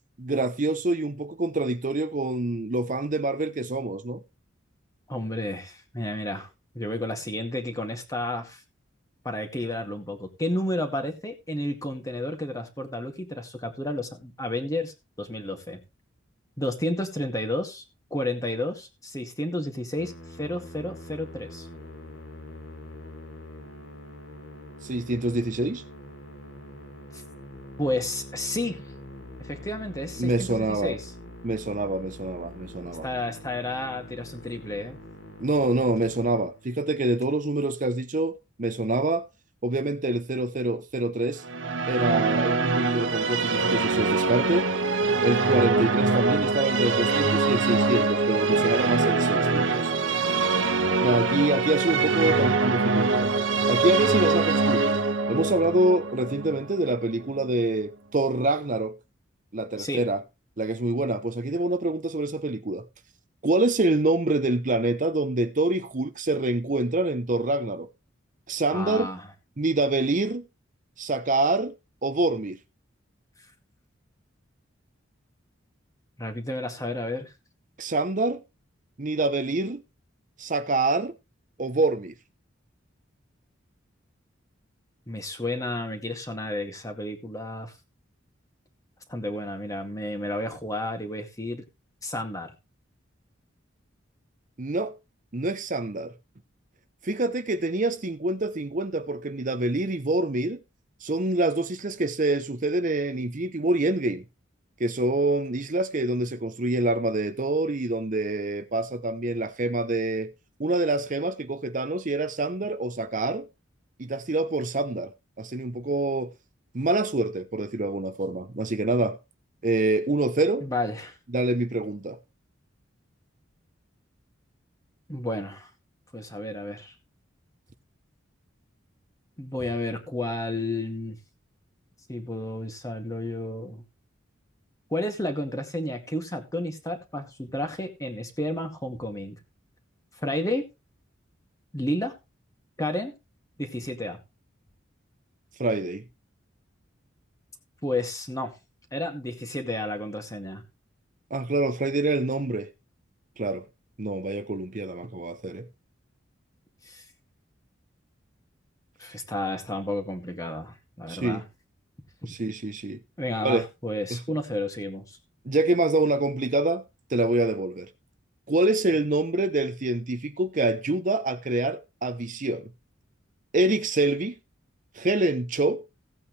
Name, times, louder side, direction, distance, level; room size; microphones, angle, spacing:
voice 1, 0.2-4.2 24.8-25.8 30.2-31.0 31.4-33.1 35.4-39.3 39.6-41.4 41.9-44.7 45.2-49.9 51.0-53.3 53.7-54.9 55.3-59.0 59.5-60.2 60.6-62.9 63.4-67.9 68.5-69.1 69.6-70.4 71.0-71.7 72.0-72.6 77.8-78.4 79.0-79.8 80.4-81.1 81.6-82.1 94.6-95.0 95.3-96.1 97.0-100.6 101.0-104.2 104.8-110.3 110.6-113.5 114.0-115.1 115.4-116.3 116.7-119.2 119.6-120.7 121.3-122.2 145.6-146.0 151.3-152.7 153.4-153.6 154.0-155.7 161.1-161.4 162.3-163.0 163.4-163.6 165.4-166.8 167.1-167.9 168.5-172.7 173.5-174.3 174.9-175.8, right 2 dB, 40° right, 0.8 m, -26 dB
voice 2, 5.1-6.5 6.7-8.6 9.2-15.8 16.6-17.8 18.1-21.7 27.1-27.2 27.8-28.8 29.4-31.1 33.0-35.0 59.8-60.0 68.7-69.2 76.2-77.3 85.1-87.7 89.1-91.6 92.0-92.5 120.6-121.2 125.1-125.7 126.1-126.9 129.4-131.2 132.1-133.8 134.9-139.4 140.2-140.7 141.7-142.1 142.8-143.1 143.6-144.2 147.8-148.5 148.9-150.6 156.8-157.0 159.0-161.5 162.2-162.4 163.2-165.2, left 1 dB, 15° left, 2.0 m, -31 dB
Musical instrument, 20.0-37.1, left 1 dB, 80° left, 3.3 m, -44 dB
sound 1, 41.4-57.5, right 3 dB, 75° right, 1.5 m, -24 dB
16.5 x 8.5 x 3.3 m
head